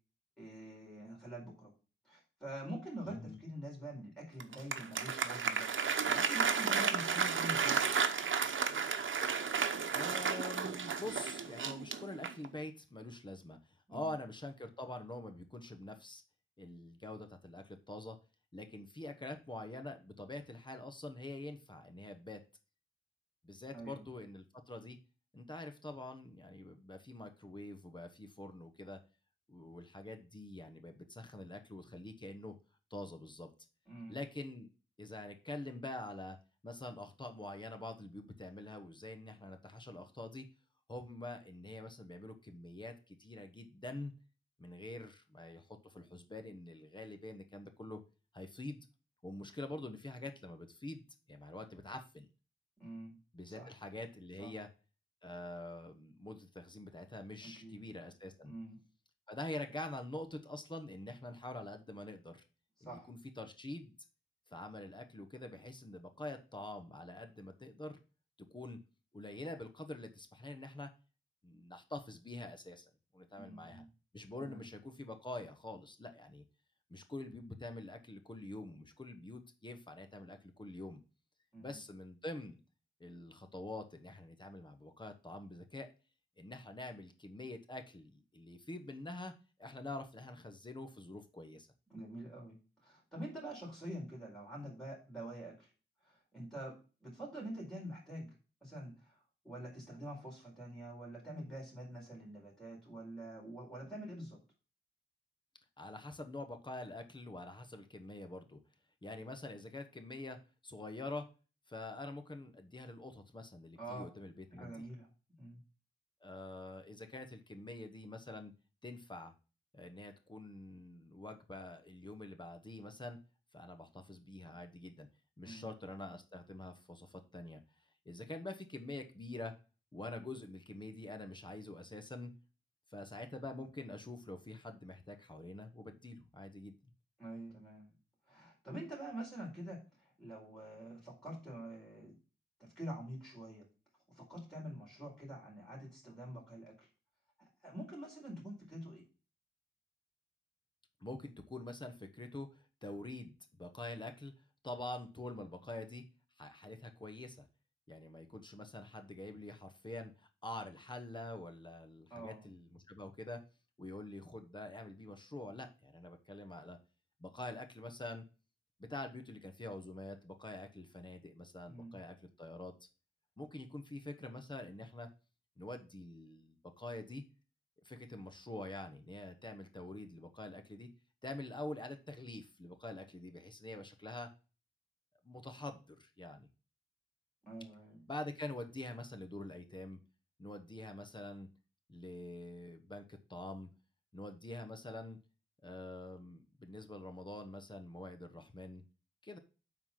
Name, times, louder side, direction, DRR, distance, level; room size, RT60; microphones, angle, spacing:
voice 1, 0.4-1.7 2.0-7.8 13.9-14.1 23.7-24.0 33.9-34.2 52.8-53.2 53.5-53.7 54.4-54.5 57.4-57.8 58.4-58.8 62.8-63.1 73.4-73.9 74.3-74.6 81.5-81.8 91.9-95.7 96.0-96.8 97.0-98.3 98.6-104.4 113.8-114.1 114.5-115.1 115.4-115.6 125.4-125.7 137.2-137.9 138.3-142.1 142.6-143.6 144.1-146.9 147.4-149.0 162.1-162.5 171.6-172.0 187.5-188.0, right 1 dB, ahead, -4 dB, 4.5 m, -46 dB
voice 2, 3.0-3.4 9.9-13.6 13.9-16.2 16.6-18.2 18.5-22.4 23.4-25.0 25.3-29.0 29.5-32.6 32.9-33.5 34.1-34.7 35.0-36.4 36.6-40.5 40.9-44.1 44.6-48.0 48.3-48.8 49.2-52.3 53.3-54.7 55.2-58.5 59.3-62.4 62.8-63.9 64.5-68.0 68.5-68.8 69.1-70.9 71.4-73.8 74.1-76.4 76.9-81.0 81.6-82.6 83.0-85.9 86.4-89.3 89.6-91.7 105.8-108.6 109.0-110.4 110.6-111.3 111.7-114.8 116.2-118.5 118.8-119.3 119.7-123.2 123.5-125.1 125.4-127.6 128.0-129.5 129.9-132.3 132.9-136.9 151.0-154.3 154.6-156.0 156.4-157.5 157.9-163.4 163.8-166.8 167.2-168.2 168.8-172.7 173.4-175.1 175.6-177.2 177.8-180.9 181.2-184.3 185.2-186.5 188.1-190.0 190.4-191.5 191.9-193.7 194.1-195.2 195.6-198.8 199.2-199.4, left 2 dB, 25° left, 7 dB, 1.1 m, -46 dB
Applause, 4.4-12.5, right 6 dB, 85° right, 0.9 m, -33 dB
9.7 x 4.0 x 5.8 m, 0.34 s
wide cardioid pair, 130°, 20 cm